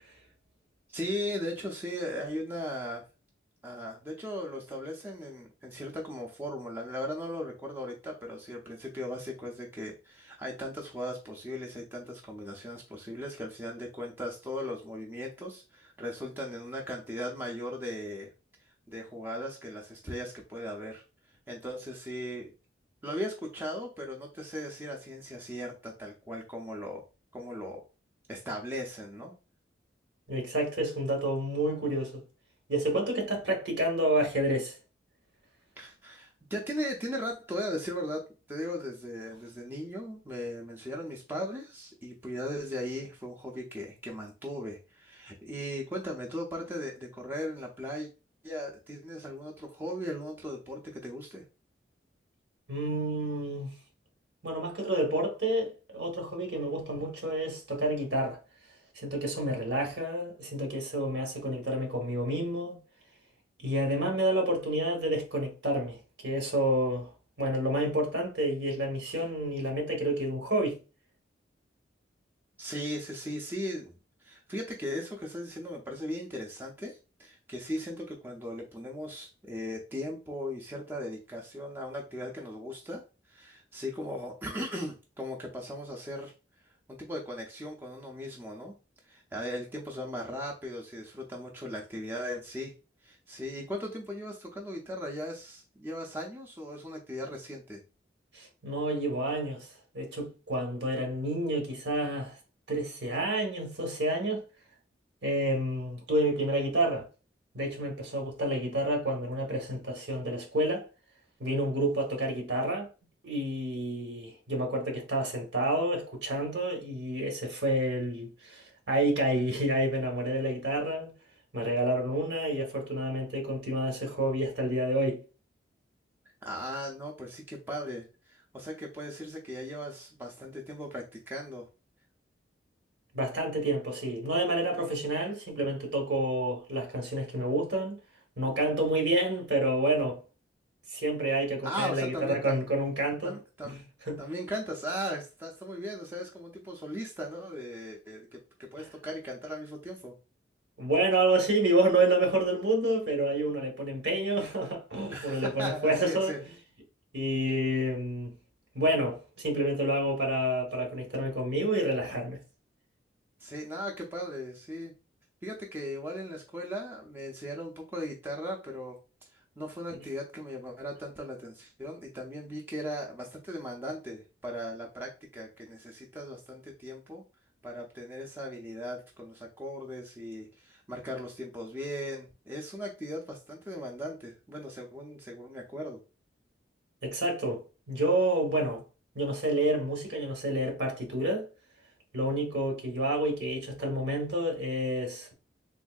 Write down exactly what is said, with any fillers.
Sí, de hecho sí, hay una... ah, de hecho lo establecen en, en cierta como fórmula. La verdad no lo recuerdo ahorita, pero sí, el principio básico es de que hay tantas jugadas posibles, hay tantas combinaciones posibles que al final de cuentas todos los movimientos resultan en una cantidad mayor de, de jugadas que las estrellas que puede haber. Entonces sí, lo había escuchado, pero no te sé decir a ciencia cierta tal cual como lo, como lo establecen, ¿no? Exacto, es un dato muy curioso. ¿Y hace cuánto que estás practicando ajedrez? Ya tiene, tiene rato, eh, a decir verdad. Te digo, desde, desde niño me, me enseñaron mis padres y pues ya desde ahí fue un hobby que, que mantuve. Y cuéntame, tú aparte de, de correr en la playa, ¿tienes algún otro hobby, algún otro deporte que te guste? Mm, bueno, más que otro deporte, otro hobby que me gusta mucho es tocar guitarra. Siento que eso me relaja, siento que eso me hace conectarme conmigo mismo y además me da la oportunidad de desconectarme, que eso, bueno, es lo más importante y es la misión y la meta creo que de un hobby. Sí, sí, sí, sí. Fíjate que eso que estás diciendo me parece bien interesante, que sí siento que cuando le ponemos eh, tiempo y cierta dedicación a una actividad que nos gusta, sí como, como que pasamos a hacer un tipo de conexión con uno mismo, ¿no? A ver, el tiempo se va más rápido, se disfruta mucho la actividad en sí. Sí, ¿y cuánto tiempo llevas tocando guitarra? ¿Ya es, llevas años o es una actividad reciente? No llevo años, de hecho cuando era niño, quizás trece años, doce años, em, tuve mi primera guitarra. De hecho, me empezó a gustar la guitarra cuando en una presentación de la escuela vino un grupo a tocar guitarra y yo me acuerdo que estaba sentado escuchando y ese fue el... Ahí caí, ahí me enamoré de la guitarra, me regalaron una y afortunadamente he continuado ese hobby hasta el día de hoy. Ah, no, pues sí, qué padre. O sea que puede decirse que ya llevas bastante tiempo practicando. Bastante tiempo, sí. No de manera profesional, simplemente toco las canciones que me gustan. No canto muy bien, pero bueno, siempre hay que Ah, acompañar o la sea, guitarra también, con, con tam- un canto. tam- tam- también cantas. Ah, está, está muy bien. O sea, es como un tipo solista, ¿no? De, de- que, que puedes tocar y cantar al mismo tiempo. Bueno, algo así, mi voz no es la mejor del mundo, pero ahí uno le pone empeño, uno le pone Sí, sí. esfuerzo. Y mm, bueno, simplemente lo hago para, para conectarme conmigo y relajarme. Sí, nada, qué padre, sí. Fíjate que igual en la escuela me enseñaron un poco de guitarra, pero no fue una actividad que me llamara tanto la atención y también vi que era bastante demandante para la práctica, que necesitas bastante tiempo para obtener esa habilidad con los acordes y marcar los tiempos bien. Es una actividad bastante demandante, bueno, según, según me acuerdo. Exacto. Yo, bueno, yo no sé leer música, yo no sé leer partituras. Lo único que yo hago y que he hecho hasta el momento es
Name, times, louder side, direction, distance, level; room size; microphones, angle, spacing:
voice 1, 0.9-3.0 3.6-18.3 18.9-21.0 21.5-22.5 23.0-27.0 27.3-27.8 28.3-29.3 35.8-48.1 48.4-51.4 72.6-83.0 83.3-86.3 86.9-88.8 89.1-92.7 93.0-97.8 126.4-131.7 141.6-142.5 143.2-143.7 144.2-150.1 155.1-156.4 163.4-164.9 165.4-169.0 169.3-177.2 177.6-186.0, equal, 10° right, 0.4 m, -38 dB
voice 2, 30.3-32.1 32.7-34.7 52.7-53.7 54.4-58.4 59.0-62.8 63.6-66.0 66.2-67.1 67.4-70.7 98.3-99.7 99.9-102.4 102.7-104.4 105.2-107.1 107.5-110.8 111.4-112.9 113.2-121.1 121.5-125.2 133.1-138.0 138.4-140.2 140.9-143.4 143.6-143.8 144.1-144.2 150.8-156.3 157.1-158.3 158.7-162.4 169.9-170.0 187.0-188.8 189.1-191.5 192.1-195.3, right 1 dB, 70° right, 1.0 m, -29 dB
3.4 x 2.6 x 2.3 m
head